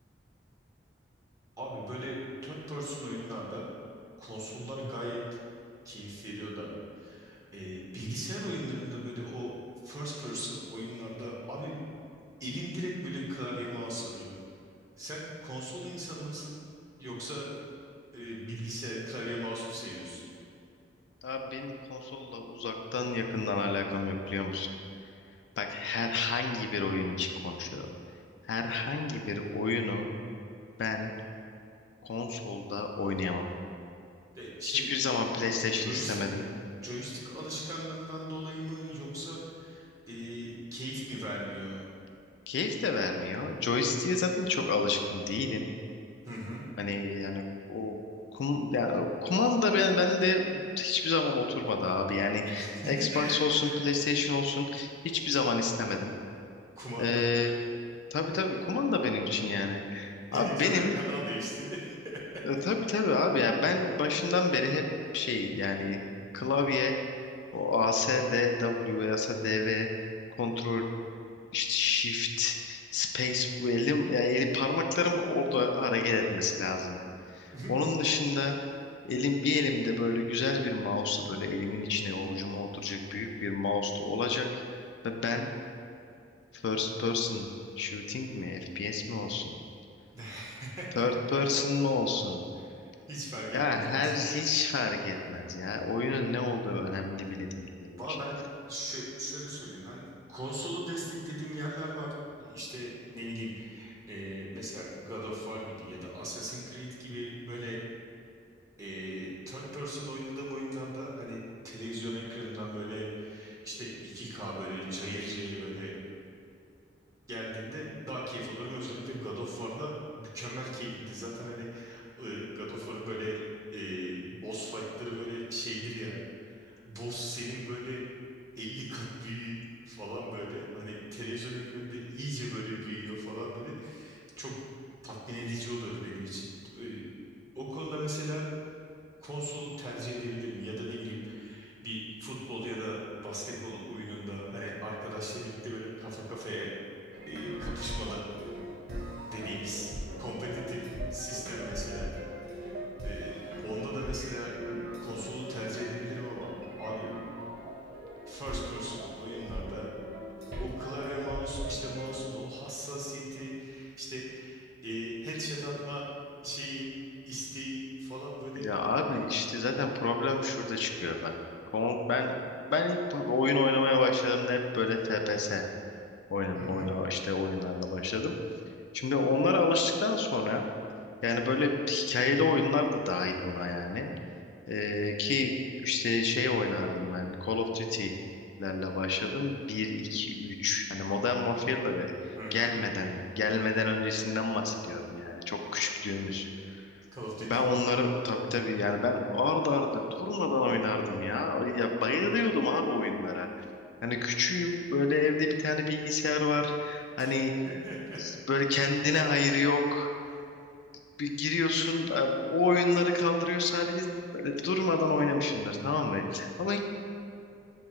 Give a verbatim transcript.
Abi böyle third person oyunlarda konsollar gayet keyif veriyor da e, bilgisayar oyunlarında böyle o first person oyunlarda abi elin direkt böyle klavye mouse arıyor. Sen konsol insanı mısın yoksa e, bilgisayar klavye mouse mu seviyorsun? Abi benim konsolla uzaktan yakından alakam yok biliyor musun? Bak herhangi bir oyun için konuşuyorum. Herhangi bir oyunu ben konsolda oynayamam. E, Hiçbir şey zaman PlayStation joystick, istemedim. joystick alışkanlığından dolayı mı yoksa e, keyif mi vermiyor? Keyif de vermiyor. Joystick'e zaten çok alışkın değilim. Hı hı. Hani yani o kum, ya, kumanda ben, ben de hiçbir zaman oturmadı abi. Yani Xbox olsun, PlayStation olsun hiçbir zaman istemedim. Kumanda mı? Ee, tabii tabii kumanda benim için yani. Abi Televizyonda benim kanal değişti. e, tabii tabii abi yani ben başından beri hep şey yani klavye o A S D W veya D V kontrol işte shift space bu elim yani eli parmaklarım orada hareket etmesi lazım. Onun dışında elim bir elimde böyle güzel bir mouse böyle elimin içine avucuma oturacak büyük bir mouse da olacak ve ben first person shooting mi F P S mi olsun third person mı olsun Hiç fark ya etmez her diyorsun. hiç fark etmez ya oyunun ne olduğu önemli bile değil benim Valla için. ben şöyle, şöyle söyleyeyim. Hani konsolu desteklediğim yerler var. İşte ne bileyim e, mesela God of War gibi ya da Assassin's Creed gibi böyle e, third person oynadığım oyunlarda hani televizyon ekranından böyle işte iki K böyle cayır cayır böyle geldiğinde daha keyif alıyorum. Özellikle God of War'da mükemmel keyifli. Zaten hani e, God of War'ın böyle e, boss fight'ları böyle şeydir ya. Boss senin böyle elli kat büyüğü falan böyle. Hani televizyon ekranında iyice böyle büyüyor falan böyle. Çok tatmin edici oluyor benim için. E, o konuda mesela konsol tercih edebilirim ya da ne bileyim bir futbol ya da basketbol oyununda hani arkadaşlarla birlikte böyle kafa kafaya e, kapışmalar dediğimiz kompetitif sistem mesela. E, onda da mesela konsolu tercih edebilirim ama abi first person oyunlarda o klavye mouse işte mouse'un o hassasiyeti işte e, headshot atma şeyi isteği falan böyle Ya abi işte zaten problem şurada çıkıyor ben. Kon- Ben ben ilk bu oyun oynamaya başladığımda hep böyle F P S oyun hı hı, oyna işte oyunlarla başladım. Şimdi onlara alıştıktan sonra yani böyle hikayeli oyunlar da dahil buna yani. Ee, ki işte şey oynardım ben Call of Duty'lerle başladım. Bir iki üç hani Modern Warfare'da hı hı. gelmeden gelmeden öncesinden bahsediyorum yani. Çok küçüklüğümüz. Call of Ben Duty bir. onları tabii tabii yani ben arda arda durmadan oynardım ya. Ya bayılıyordum abi oyunlara. Hani küçüğüm böyle evde bir tane bilgisayar var. Hani böyle kendine ayrı yok. Bir giriyorsun o oyunları kaldırıyor sadece böyle durmadan oynamışımdır tamam mı? Ama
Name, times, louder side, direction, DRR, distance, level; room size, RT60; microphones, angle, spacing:
voice 1, 1.6-3.6 4.2-5.2 5.8-9.5 9.8-11.7 12.4-14.3 15.0-16.6 17.0-17.5 18.1-20.2 34.3-34.9 35.4-35.5 35.8-36.3 36.8-41.8 46.2-46.6 52.4-53.8 56.8-57.5 58.3-58.6 60.3-62.2 77.5-77.7 90.1-90.9 91.3-91.4 92.6-94.1 97.9-98.4 98.7-100.0 100.3-107.8 108.8-115.9 117.3-126.2 126.5-128.0 128.6-134.6 135.0-137.1 137.5-138.5 139.2-146.7 147.3-148.2 149.3-149.9 150.2-152.1 152.5-152.7 153.0-154.5 155.0-156.5 156.8-157.1 158.3-159.9 160.6-166.0 166.4-166.9 167.3-168.7 176.5-176.9 192.3-192.7 197.1-197.6 207.2-208.2, equal, 20° right, -5 dB, 0.8 m, -39 dB
voice 2, 21.2-24.7 25.6-27.8 28.5-30.1 30.8-31.1 32.0-33.4 34.6-36.4 42.5-45.7 46.8-47.4 47.7-48.0 48.3-56.1 57.0-57.6 58.1-61.0 62.4-64.8 65.1-66.0 66.3-67.0 67.5-69.9 70.4-70.8 71.5-77.0 77.3-78.5 79.0-84.6 85.0-85.5 86.6-87.5 87.8-89.5 91.0-92.4 93.5-98.2 168.6-171.3 171.7-172.4 172.7-175.6 176.3-178.3 178.9-180.6 181.2-184.1 184.7-185.5 185.8-188.1 188.6-192.1 192.5-196.8 197.5-203.5 204.0-207.5 208.2-210.1 211.2-214.1 214.3-216.8, left 4 dB, 75° left, 5 dB, 0.3 m, -29 dB
sound 1, 147.1-162.3, equal, 65° right, 0.5 m, -40 dB
7.1 x 2.8 x 2.3 m, 2.6 s
head